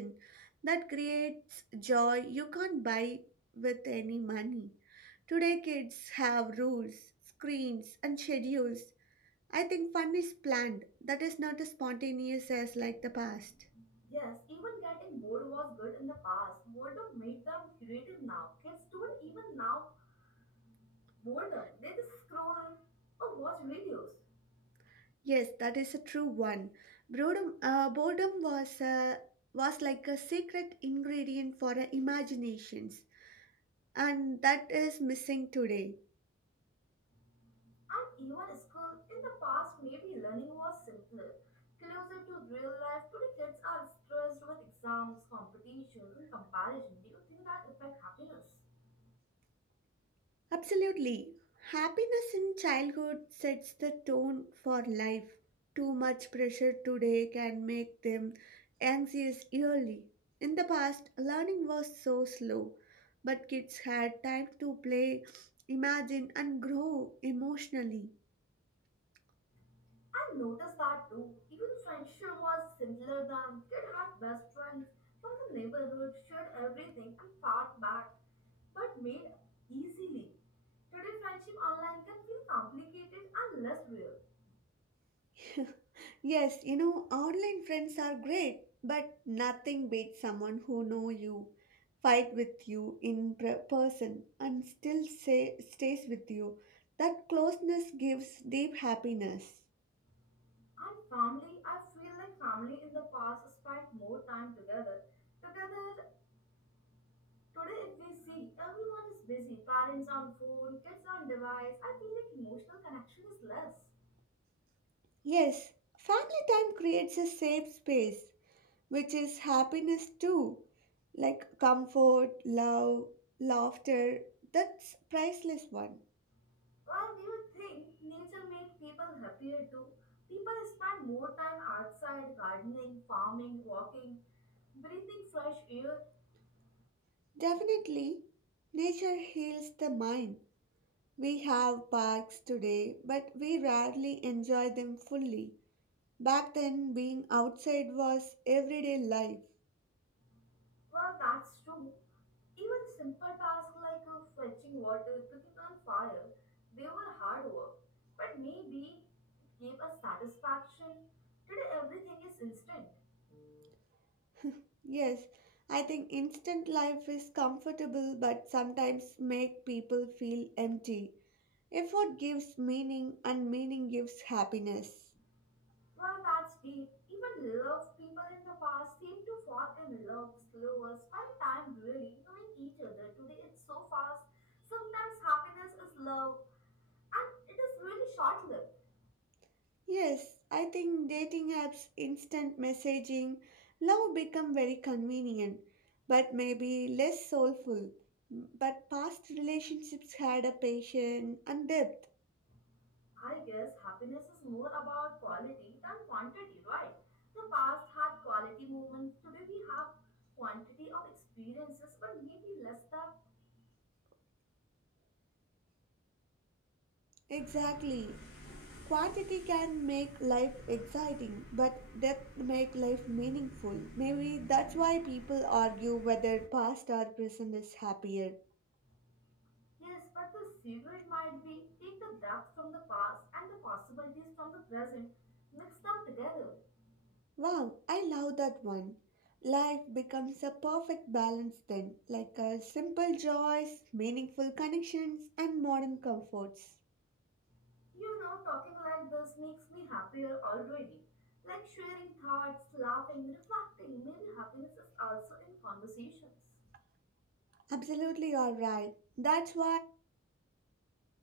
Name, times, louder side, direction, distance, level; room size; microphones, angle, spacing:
voice 1, 0.0-3.2 3.6-7.0 7.4-8.8 9.5-13.5 25.2-29.2 29.5-33.4 33.9-35.9 50.5-51.3 51.6-55.3 55.8-60.0 60.4-62.7 63.2-68.1 85.4-88.6 88.8-91.5 92.0-96.5 97.0-99.5 115.2-115.7 116.0-118.2 118.9-120.6 121.1-123.1 123.4-124.2 124.5-126.0 137.4-138.2 138.7-140.4 141.2-145.5 146.2-149.4 164.4-165.2 165.7-171.1 171.7-174.9 189.9-195.6 196.1-197.9 198.3-201.9 217.3-218.2 218.9-228.4 237.4-238.9 239.4-246.5 257.7-258.9 259.2-259.8, right 4 dB, 45° right, 0.3 m, -34 dB
voice 2, 13.7-19.9 20.7-20.8 21.2-22.8 23.2-24.1 37.9-41.3 41.8-48.4 70.1-74.9 75.2-78.1 78.7-79.3 79.7-80.3 80.9-84.1 100.8-105.0 105.4-106.1 107.5-113.7 126.9-129.9 130.3-134.2 134.7-136.1 150.9-151.9 152.6-156.3 156.7-157.7 158.2-159.0 159.6-161.0 161.5-162.9 163.3-163.7 176.0-184.2 184.7-186.4 187.1-188.7 203.2-206.9 207.3-210.0 210.4-213.1 229.8-235.1 235.5-236.6 247.9-251.0 251.4-256.2, equal, 35° left, 1.2 m, -41 dB
sound 1, 217.3-226.5, equal, 55° left, 0.8 m, -51 dB
3.7 x 2.5 x 2.8 m
head